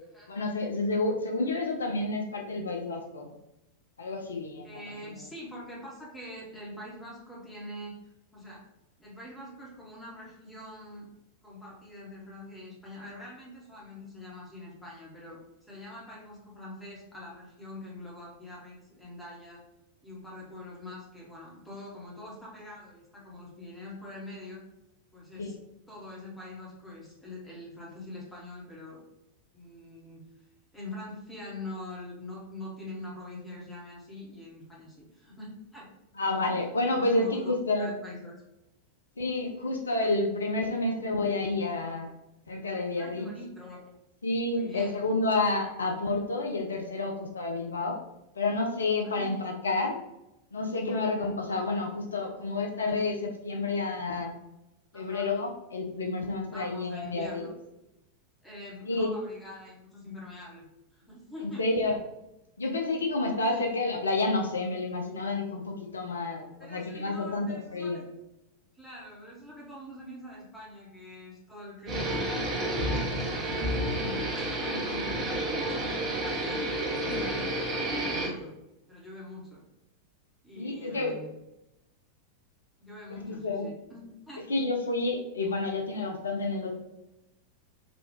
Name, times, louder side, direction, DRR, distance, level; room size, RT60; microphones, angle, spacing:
voice 1, 0.3-3.3 4.0-4.8 25.3-25.6 36.2-37.9 39.2-42.1 42.5-43.3 44.2-48.0 48.4-50.0 50.5-54.3 54.9-57.5 58.8-59.1 61.6-62.0 62.6-68.0 80.6-81.2 83.2-83.7 84.5-86.7, left 2 dB, 70° left, 2 dB, 0.5 m, -29 dB
voice 2, 4.6-7.9 8.3-8.6 9.0-11.1 11.4-15.4 15.7-19.6 20.0-24.6 25.1-25.6 25.9-29.0 29.5-30.2 30.7-35.9 37.0-37.5 37.8-38.4 43.0-43.8 44.5-45.0 49.0-49.3 53.6-53.7 54.9-55.3 56.5-57.5 58.4-60.6 60.9-61.6 63.5-63.7 66.6-68.0 68.7-78.5 78.9-79.6 80.4-81.3 82.8-84.4, left 1 dB, 5° left, -5 dB, 1.4 m, -44 dB
sound 1, 71.9-78.3, right 1 dB, 30° right, 1.2 m, -30 dB
4.0 x 2.8 x 3.2 m, 0.91 s
figure-of-eight pair, 90°, 0 cm